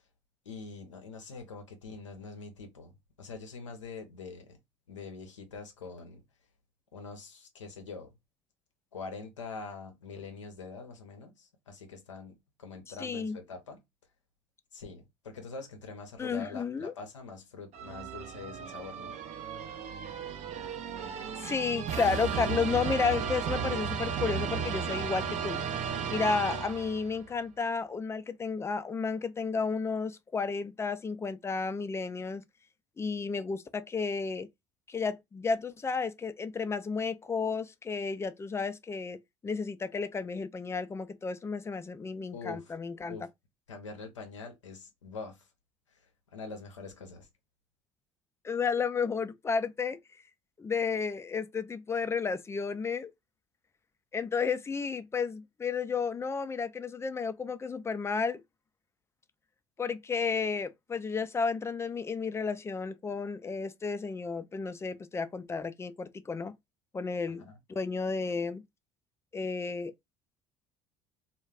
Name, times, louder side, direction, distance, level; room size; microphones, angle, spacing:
voice 1, 0.5-4.6 4.9-6.2 6.9-8.1 8.9-13.8 14.7-19.1 42.3-42.7 43.1-43.3 43.7-45.5 45.9-47.3 67.4-67.6, left 4 dB, 90° left, 0.6 m, -44 dB
voice 2, 13.0-13.4 16.2-16.9 21.4-25.6 26.1-32.4 33.0-34.5 34.9-43.2 48.4-50.0 50.6-53.1 54.1-58.4 59.8-66.6 66.9-68.6 69.3-69.9, left 5 dB, 15° left, 0.4 m, -32 dB
sound 1, 17.7-27.2, right 7 dB, 50° right, 0.6 m, -35 dB
2.3 x 2.1 x 3.2 m
hypercardioid pair, 65°, 15 cm